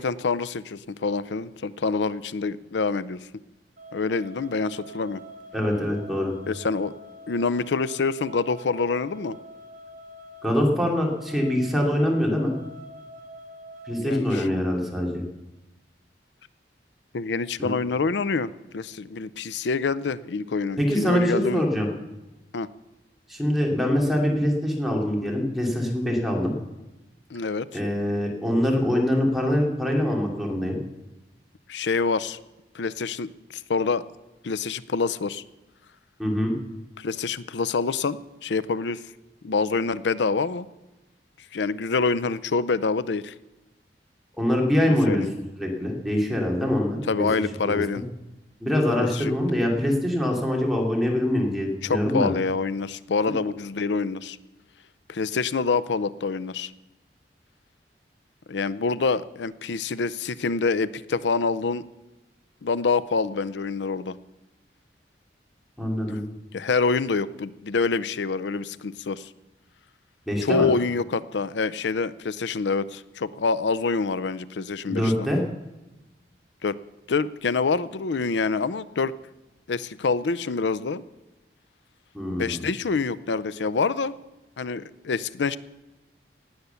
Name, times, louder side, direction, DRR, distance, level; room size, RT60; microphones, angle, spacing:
voice 1, 0.0-3.2 3.9-5.2 6.5-6.9 7.3-9.4 13.9-14.5 17.1-21.6 22.5-22.7 27.3-27.7 31.7-32.4 32.7-34.0 34.4-35.4 37.0-39.0 39.4-40.7 41.5-43.3 44.8-45.3 47.1-48.0 49.0-49.3 51.8-54.4 55.1-56.7 58.5-61.8 62.6-64.2 66.5-69.3 70.4-75.3 76.6-76.8 77.1-79.1 79.7-81.0 82.3-84.1 84.6-85.6, left 4 dB, 80° left, 17 dB, 0.5 m, -26 dB
sound 1, 3.8-14.0, equal, 45° right, 2.6 m, -45 dB
voice 2, 5.5-6.3 10.4-12.6 13.9-15.2 17.6-17.7 20.8-21.9 23.3-26.5 27.7-30.8 36.2-36.5 44.4-45.2 45.6-47.3 47.6-47.8 48.6-52.3 65.8-66.2 70.3-70.7 74.8-75.4 82.1-82.6, left 1 dB, ahead, -1 dB, 2.7 m, -24 dB
18.0 x 8.1 x 7.0 m, 1.0 s
head